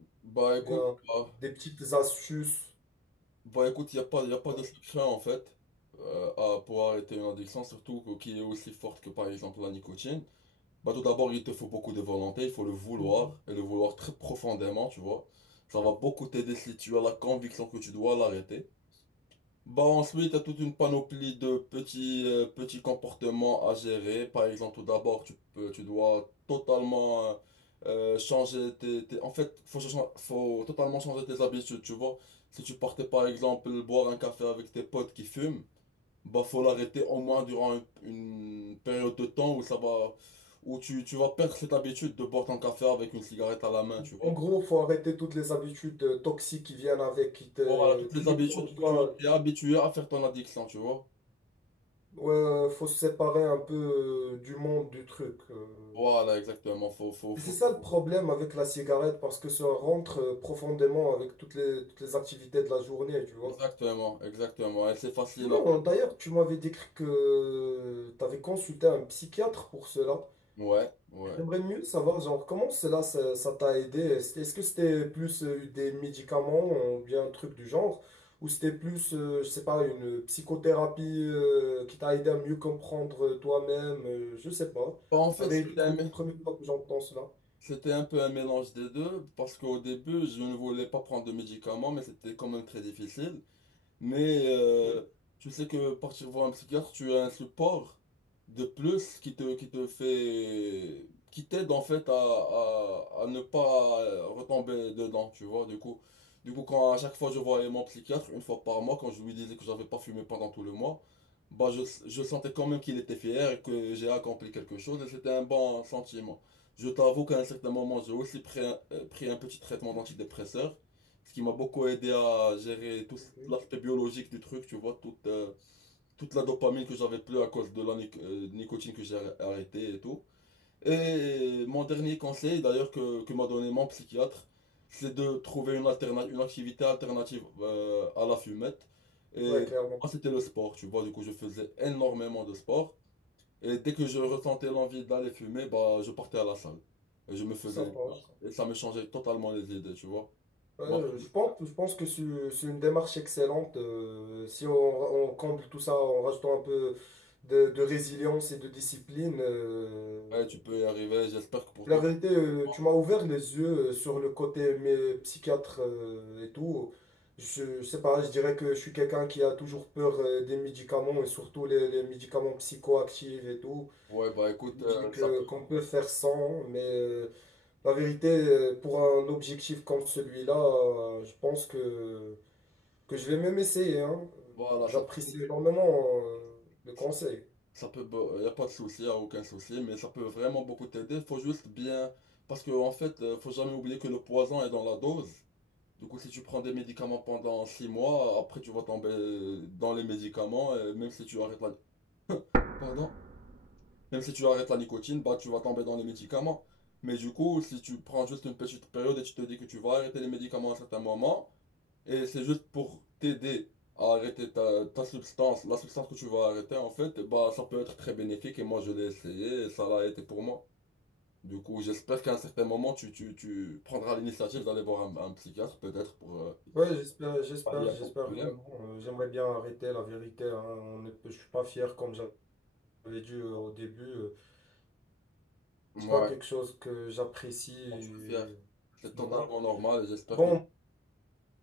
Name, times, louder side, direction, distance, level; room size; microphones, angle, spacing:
voice 1, 0.2-0.8 1.1-1.3 3.5-5.4 6.0-10.2 10.8-15.2 15.7-18.6 19.7-27.4 27.8-32.1 32.5-35.6 36.2-40.1 40.7-44.3 47.7-48.7 49.2-51.0 55.9-57.5 63.4-65.6 70.6-71.4 85.1-86.1 87.6-93.4 94.0-95.1 95.4-97.9 98.5-101.1 101.3-106.0 106.4-111.0 111.5-116.4 116.8-120.7 121.3-125.5 126.2-130.2 130.8-134.4 134.9-138.7 139.3-139.7 140.0-142.9 143.6-146.8 147.3-150.2 150.9-151.2 160.3-161.9 162.7-162.8 174.1-175.3 184.6-185.0 187.8-192.1 192.5-195.4 196.0-201.7 202.3-202.4 202.8-203.1 204.1-206.6 207.0-211.4 212.1-213.6 214.0-220.6 221.4-226.5 227.7-228.5 233.5-233.6 236.0-236.3 237.9-238.5 239.0-240.4, left 4 dB, 60° left, 0.5 m, -32 dB
voice 2, 1.4-2.7 4.5-4.6 44.0-49.2 52.1-56.0 57.4-63.6 65.4-70.3 71.4-85.0 85.4-85.7 86.1-87.3 94.8-95.0 123.2-123.5 139.5-140.0 147.7-148.2 148.4-148.5 150.8-160.4 161.9-167.0 167.4-173.9 174.7-177.5 177.8-182.4 183.1-184.6 184.9-186.6 186.8-187.4 226.7-232.3 233.0-234.3 236.1-238.6 239.1-239.4 240.3-240.6, left 2 dB, 5° left, 0.6 m, -31 dB
sound 1, 202.5-204.5 204.8-204.9 205.6-206.5, right 2 dB, 40° right, 0.4 m, -36 dB
2.6 x 2.1 x 3.5 m
head